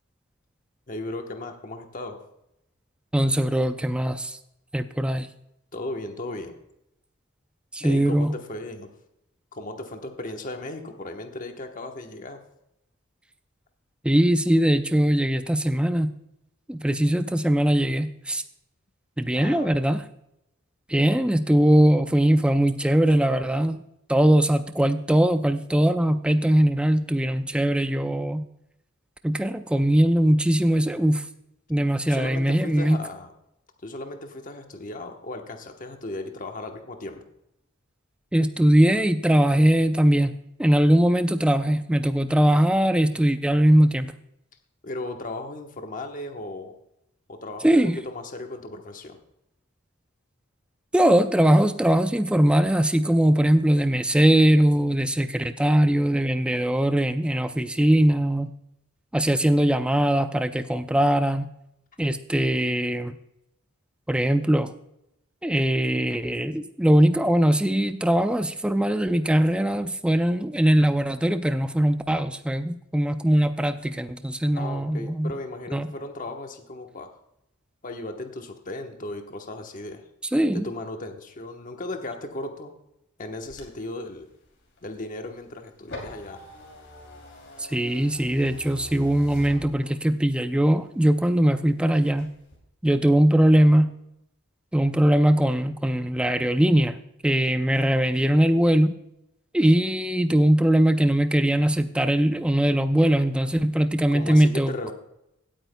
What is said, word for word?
Hey, bro, ¿qué más? ¿Cómo has estado? Entonces, bro, ¿qué más hay por ahí? Todo bien, todo bien. Hey, Sí, ¿cómo te bro. fue? ¿Cómo te fue en tu experiencia de México? Por ahí me enteré que acabas de llegar. Sí, sí, de hecho llegué esta semana. Preciso esta semana llegué. Bien, la verdad. Bien, estuvo, fue, fue muy chévere, la verdad. Todos, o sea, cual, todo, cual, todos los aspectos en general estuvieron chévere. Yo creo que recomiendo muchísimo ese, uff, ¿Tú demasiado. Y solamente Me- fuiste México. a, tú solamente fuiste a estudiar o alcanzaste a estudiar y trabajar al mismo tiempo? Estudié y trabajé también. En algún momento trabajé. Me tocó trabajar y estudiar al mismo tiempo. Pero trabajos informales o, o trabajos un poquito Sí. más serios con tu profesión. Yo, trabajos, trabajos informales, así como por ejemplo de mesero, de secretario, de vendedor en, en oficina, así haciendo llamadas para que compraran. Este, por ejemplo, eh, lo único, bueno, sí, trabajos así formales de mi carrera fueron en el laboratorio, pero no fueron pagos, fue como- más como una práctica, entonces Ah, no, ok. Pero no, me imagino que no. fueron trabajos así como para ayudarte en tu sustento y cosas así de, de tu Sí. manutención. ¿Nunca te quedaste corto en ese sentido del, del dinero mientras estuviste allá? Sí, sí, de hecho sí hubo un momento, porque es que pilla, yo, yo cuando me fui para allá, yo tuve un problema, tuve un problema con, con la aerolínea, que me revendieron el vuelo y tuve un problema que no me querían aceptar el, uno de los vuelos, entonces ¿Cómo prácticamente me así que te, re- tocó.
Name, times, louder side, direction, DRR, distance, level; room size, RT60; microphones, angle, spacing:
voice 1, 0.9-2.2 5.7-6.5 7.8-8.9 9.5-12.4 19.3-20.1 32.0-33.3 33.8-37.2 44.8-46.7 47.3-49.2 74.5-77.1 77.8-80.0 80.5-82.7 83.2-84.3 84.8-86.4 104.1-104.9, left 2 dB, 40° left, 4 dB, 1.0 m, -36 dB
voice 2, 3.1-4.4 4.7-5.3 7.7-8.3 14.0-16.1 16.7-18.4 19.2-20.0 20.9-23.8 24.1-28.4 29.2-31.2 31.7-33.0 38.3-44.1 47.6-48.0 50.9-58.5 59.1-61.5 62.0-63.1 64.1-64.7 65.4-75.3 75.7-75.9 80.3-80.7 87.6-92.3 92.8-93.9 94.7-97.0 97.2-98.9 99.5-104.9, right 1 dB, 5° right, 10 dB, 0.3 m, -21 dB
Car window up, 83.2-90.3 90.7-91.7 92.1-92.6, left 1 dB, 60° left, 2.8 m, -44 dB
17.0 x 9.1 x 2.2 m, 0.83 s
head